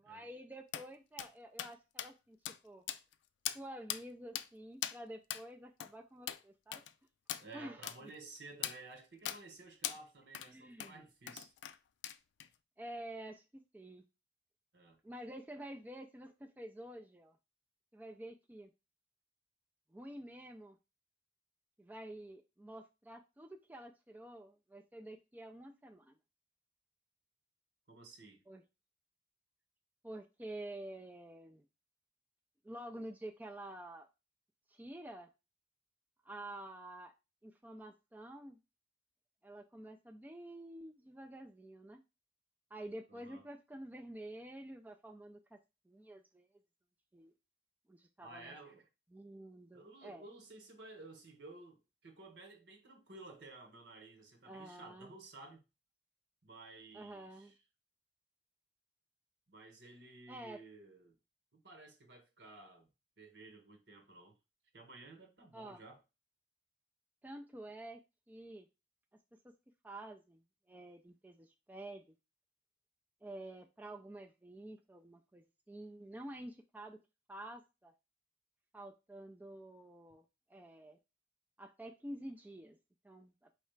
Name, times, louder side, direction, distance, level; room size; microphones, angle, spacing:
voice 1, 0.0-2.4 2.6-2.8 3.5-6.8 7.5-8.1 10.5-11.1 12.8-14.0 15.0-17.4 17.9-18.7 19.9-20.8 21.8-26.1 28.5-28.6 30.0-31.7 32.6-34.1 34.7-35.3 36.2-37.1 37.4-38.6 39.4-42.0 42.7-45.6 45.9-46.5 47.1-47.3 47.9-48.5 49.1-50.2 54.5-55.1 56.9-57.5 60.3-60.6 65.5-65.8 67.2-68.0 68.3-68.7 69.4-69.5 69.8-70.4 70.7-72.0 73.2-77.0 77.3-77.9 78.7-80.2 80.5-81.0 81.6-82.8 83.0-83.5, right 1 dB, 10° right, 0.3 m, -49 dB
sound 1, 0.7-0.9 1.2-1.3 1.6-1.7 2.0-2.1 2.4-2.6 2.9-3.1 3.4-3.6 3.9-4.0 4.3-4.5 4.8-5.0 5.3-5.4 5.8-5.9 6.3-6.4 6.7-6.9 7.3-7.4 7.8-8.0 8.6-8.8 9.2-9.4 9.8-10.0 10.3-10.5 10.8-10.9 11.3-11.8 12.0-12.5, left 11 dB, 90° left, 0.4 m, -40 dB
voice 2, 7.4-11.5 14.7-15.0 27.9-28.4 43.1-43.4 48.2-48.9 49.7-55.6 56.4-57.6 59.5-61.2 61.5-62.9 63.2-64.4 64.7-66.0, right 2 dB, 75° right, 1.3 m, -54 dB
4.8 x 3.2 x 3.2 m
head